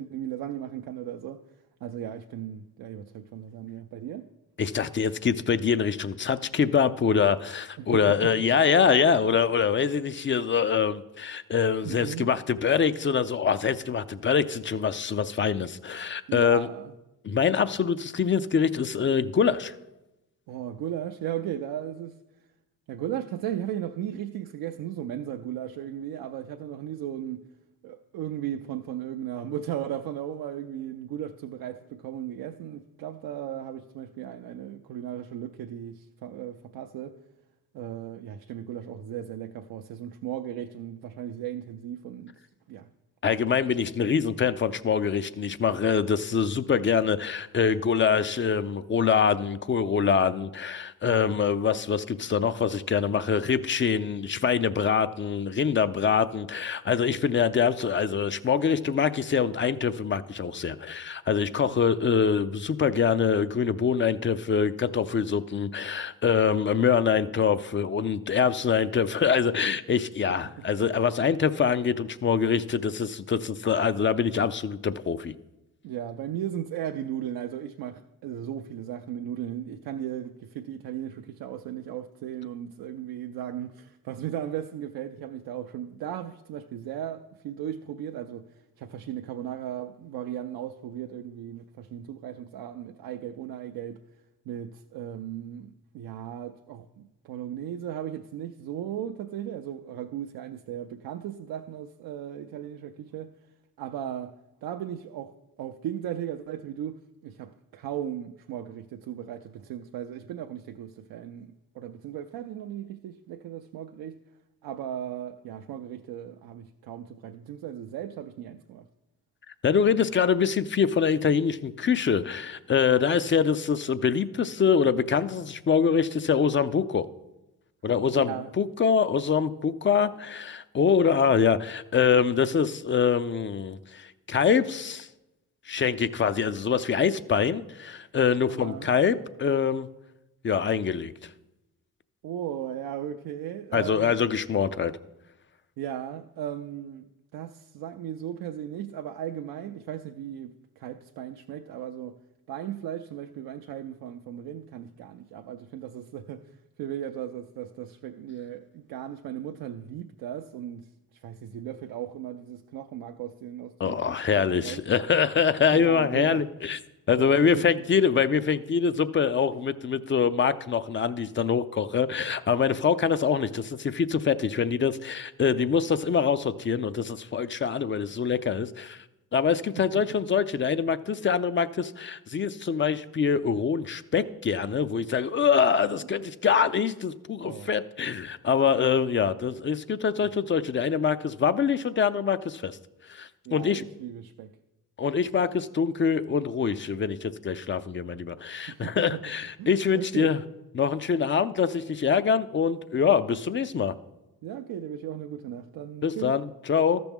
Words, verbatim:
irgendwie Lasagne machen kann oder so. Also ja, ich bin ja überzeugt von Lasagne. Bei dir? Ich dachte, jetzt geht's bei dir in Richtung Zatsch-Kebab oder, oder äh, ja, ja, ja, oder, oder weiß ich nicht, hier so ähm, äh, selbstgemachte Börricks oder so. Oh, selbstgemachte Börricks sind schon was, was Feines. Ähm, mein absolutes Lieblingsgericht ist äh, Gulasch. Oh, Gulasch, ja, okay, da ist es. Ja, Gulasch, tatsächlich habe ich noch nie richtiges gegessen, nur so Mensa-Gulasch irgendwie, aber ich hatte noch nie so ein, irgendwie von, von irgendeiner Mutter oder von der Oma irgendwie ein Gulasch zubereitet bekommen und gegessen. Ich glaube, da habe ich zum Beispiel ein, eine kulinarische Lücke, die ich ver, äh, verpasse. Äh, ja, ich stelle mir Gulasch auch sehr, sehr lecker vor. Es ist ja so ein Schmorgericht und wahrscheinlich sehr intensiv und ja. Allgemein bin ich ein Riesenfan von Schmorgerichten. Ich mache äh, das äh, super gerne. Äh, Gulasch, ähm, Rouladen, Kohlrouladen. Ähm, was was gibt's da noch, was ich gerne mache? Rippchen, Schweinebraten, Rinderbraten. Also ich bin ja der, also Schmorgerichte mag ich sehr und Eintöpfe mag ich auch sehr. Also ich koche äh, super gerne grüne Bohneneintöpfe, Kartoffelsuppen, ähm, Möhreneintopf und Erbseneintöpfe. Also ich, ja, also was Eintöpfe angeht und Schmorgerichte, das ist, das ist, also da bin ich absoluter Profi. Ja, bei mir sind es eher die Nudeln. Also ich mache so viele Sachen mit Nudeln. Ich kann dir gefühlt die italienische Küche auswendig aufzählen und irgendwie sagen, was mir da am besten gefällt. Ich habe mich da auch schon, da habe ich zum Beispiel sehr viel durchprobiert. Also ich habe verschiedene Carbonara-Varianten ausprobiert, irgendwie mit verschiedenen Zubereitungsarten, mit Eigelb, ohne Eigelb, mit, ähm, ja, auch Bolognese habe ich jetzt nicht so tatsächlich. Also Ragu ist ja eines der bekanntesten Sachen aus äh, italienischer Küche. Aber da bin ich auch auf gegenseitiger Seite wie du. Ich habe kaum Schmorgerichte zubereitet, beziehungsweise ich bin auch nicht der größte Fan, oder beziehungsweise fertig noch nie richtig leckeres Schmorgericht, aber ja, Schmorgerichte habe ich kaum zubereitet, beziehungsweise selbst habe ich nie eins gemacht. Ja, du redest gerade ein bisschen viel von der italienischen Küche. Äh, da ist ja das, das beliebteste oder bekannteste Schmorgericht ist ja Osambuco. Oder Osambuco, ja. Osambuca, oh, oder ah, ja. Ähm, das ist ähm, Kalbsschenkel quasi, also sowas wie Eisbein, äh, nur vom Kalb, ähm, ja, eingelegt. Oh, ja, okay. Also, also geschmort halt. Ja, ähm, das sagt mir so per se nichts, aber allgemein, ich weiß nicht, wie Kalbsbein schmeckt, aber so Beinfleisch, zum Beispiel Beinscheiben von, vom Rind, kann ich gar nicht ab. Also ich finde, das ist für mich etwas, das, das, das schmeckt mir gar nicht. Meine Mutter liebt das und ich weiß nicht, sie löffelt auch immer dieses Knochenmark aus den... Aus den oh, herrlich. Ja, herrlich. Also bei mir fängt jede, bei mir fängt jede Suppe auch mit, mit so Markknochen an, die ich dann hochkoche. Aber meine Frau kann das auch nicht. Das ist hier viel zu fettig. Wenn die das, äh, die muss das immer raussortieren und das ist voll schade, weil es so lecker ist. Aber es gibt halt solche und solche. Der eine mag das, der andere mag das. Sie isst zum Beispiel rohen Speck gerne, wo ich sage, das könnte ich gar nicht, das ist pure Fett. Aber äh, ja, das, es gibt halt solche und solche. Der eine mag es wabbelig und der andere mag es fest. Ja, und ich, ich liebe Speck. Und ich mag es dunkel und ruhig, wenn ich jetzt gleich schlafen gehe, mein Lieber. Ich wünsche dir noch einen schönen Abend, lass dich nicht ärgern und ja, bis zum nächsten Mal. Ja, okay, dann wünsche ich auch eine gute Nacht. Dann bis tschüss. Dann, ciao.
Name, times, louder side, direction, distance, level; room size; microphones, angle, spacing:
voice 1, 0.0-1.5 1.8-4.3 7.8-8.3 11.8-12.3 16.3-16.9 20.5-22.2 22.9-27.4 27.8-37.2 37.7-42.3 42.7-42.9 43.4-43.5 51.0-51.4 61.6-61.8 70.6-70.7 75.8-94.0 94.5-103.3 103.8-104.3 104.6-114.2 114.6-118.8 128.1-128.5 138.5-138.9 142.2-144.2 145.8-147.0 147.3-152.2 152.5-164.0 164.3-164.8 165.7-166.5 167.2-167.9 175.5-175.7 179.8-180.0 187.4-187.7 190.2-190.3 193.5-194.6 198.5-199.2 199.6-200.4 204.4-206.4, right 10 dB, 75° right, 0.5 m, -36 dB
voice 2, 4.6-16.7 17.2-19.7 43.2-75.3 119.6-127.0 127.8-135.1 135.7-139.9 140.4-141.1 143.7-144.9 163.8-166.8 167.1-179.0 179.3-192.8 193.1-193.8 195.0-200.4 200.7-203.9 206.0-207.0, left 7 dB, 35° left, 0.4 m, -24 dB
13.5 x 6.0 x 3.5 m
cardioid pair, 55°, 37 cm